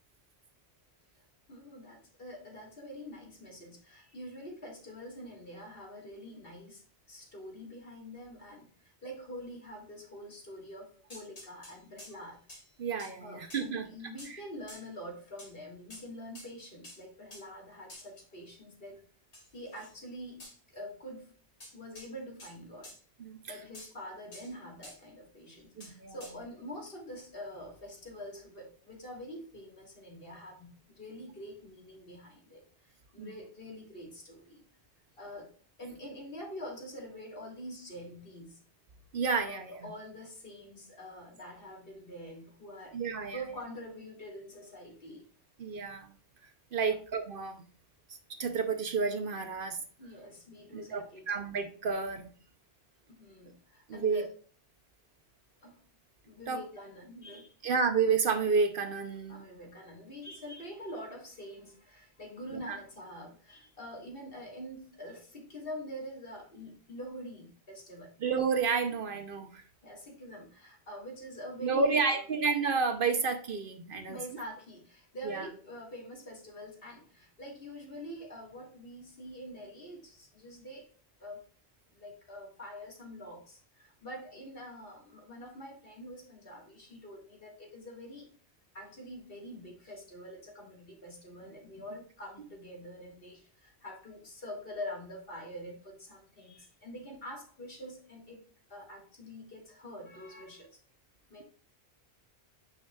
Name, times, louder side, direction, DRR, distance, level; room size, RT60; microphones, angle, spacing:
voice 1, 1.5-12.4 13.2-19.1 19.5-20.4 20.7-21.3 21.7-22.9 23.5-34.6 35.2-35.5 35.8-38.6 39.5-43.0 43.3-45.2 46.8-47.0 50.0-51.4 53.1-54.3 55.6-55.8 56.3-57.6 59.3-68.1 69.8-72.2 74.1-80.9 81.2-81.4 81.9-88.3 88.7-98.4 98.7-100.7 101.3-101.4, equal, 60° left, 0 dB, 1.9 m, -46 dB
sound 1, 11.1-12.2 12.5-12.7 13.0-13.1 13.5-13.7 14.2-14.3 14.7-14.8 15.4-15.5 15.9-16.1 16.3-16.5 16.8-17.0 17.3-17.4 17.9-18.2 19.3-20.0 20.4-20.6 21.6-22.1 22.4-22.5 22.8-23.0 23.7-23.9 24.3-24.5 24.8-25.0 25.8-25.9 26.2-26.3, left 1 dB, 90° left, 2.6 m, -49 dB
voice 2, 12.8-13.9 14.3-14.4 23.2-23.5 25.8-26.1 33.2-33.3 39.1-39.8 42.9-43.4 45.6-46.1 46.7-47.6 48.4-49.8 50.7-52.3 53.9-54.2 56.5-56.6 57.6-59.4 62.5-62.8 68.2-69.6 71.6-74.2 75.2-75.5, right 5 dB, 60° right, 6 dB, 0.9 m, -30 dB
9.0 x 4.8 x 2.3 m, 0.42 s
omnidirectional pair, 1.1 m